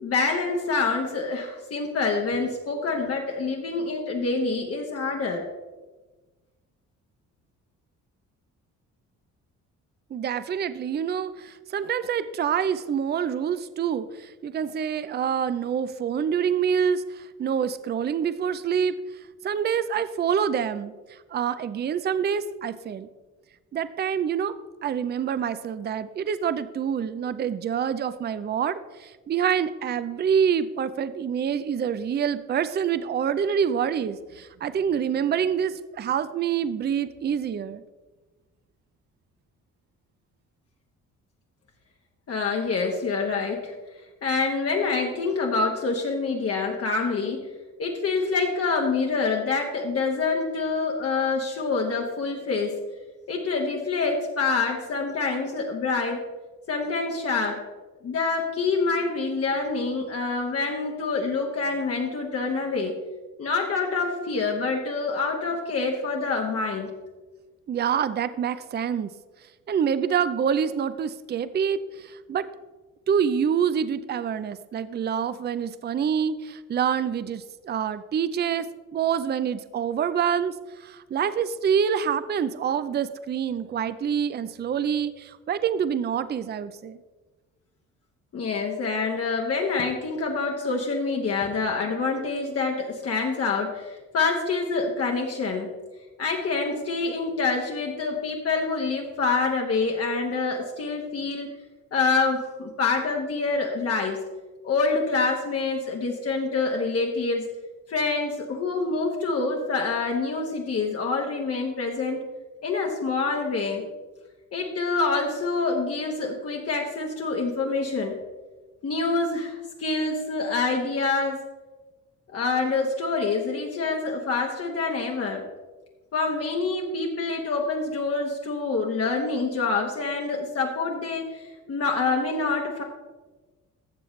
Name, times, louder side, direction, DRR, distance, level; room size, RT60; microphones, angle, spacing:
voice 1, 0.0-5.4 42.3-43.7 44.2-47.5 47.8-52.8 53.3-56.2 56.7-57.6 58.0-63.0 63.4-66.9 88.3-95.7 96.2-101.5 101.9-104.2 104.6-107.5 107.9-112.2 112.6-113.8 114.5-118.2 118.8-121.4 122.3-125.4 126.1-132.8, left 4 dB, 50° left, 0 dB, 1.2 m, -26 dB
voice 2, 10.1-18.9 19.4-23.1 23.7-24.6 24.8-37.8 67.7-69.1 69.7-72.5 73.1-87.0, right 7 dB, 35° right, 14 dB, 0.5 m, -26 dB
13.5 x 7.0 x 3.2 m, 1.2 s
cardioid pair, 90°, 30 cm